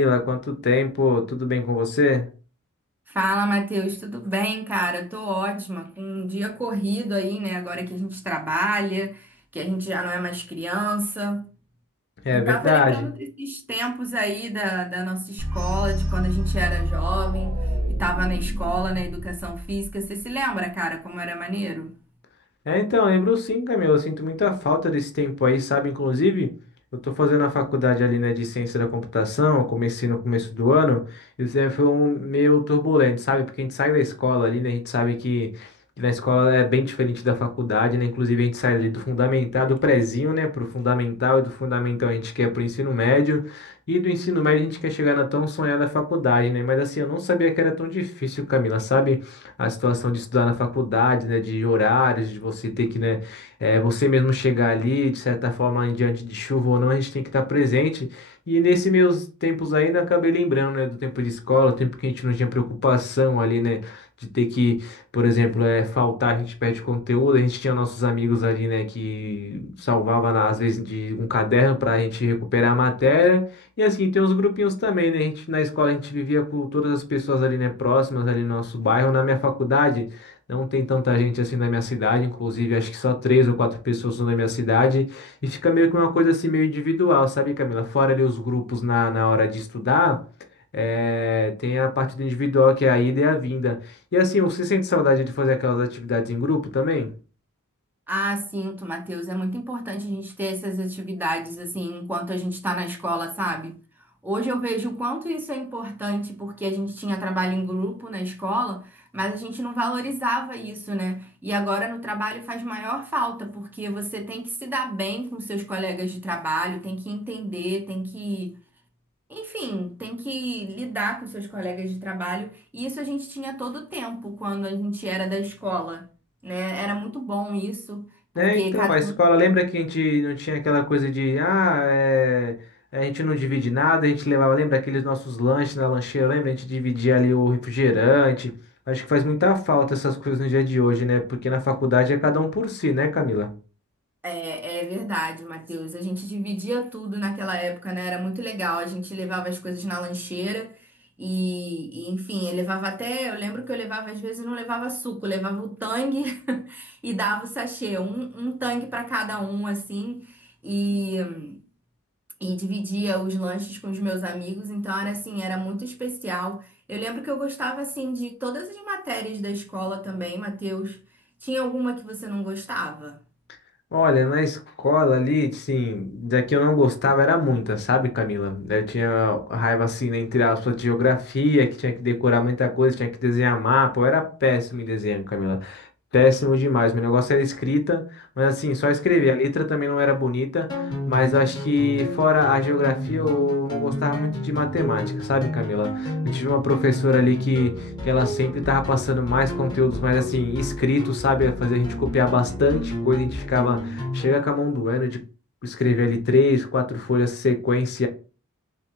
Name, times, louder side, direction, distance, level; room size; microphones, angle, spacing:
voice 1, 0.0-2.3 12.2-13.1 22.7-26.5 27.0-35.7 36.0-64.0 64.3-73.4 73.8-90.2 90.7-93.8 94.1-97.1 128.4-132.5 132.9-138.5 138.9-143.5 173.9-185.9 186.1-205.2 205.6-208.1, left 3 dB, 50° left, 0.5 m, -21 dB
voice 2, 3.1-11.5 12.3-21.9 98.1-103.8 104.2-118.6 119.3-126.0 126.4-128.1 128.4-129.1 144.2-150.9 151.2-161.6 162.4-171.0 171.4-173.2, right 1 dB, 10° right, 0.4 m, -28 dB
sound 1, 15.4-20.3, equal, 70° right, 0.9 m, -26 dB
sound 2, 190.7-204.4, left 1 dB, 20° left, 0.9 m, -30 dB
3.5 x 3.2 x 2.9 m
head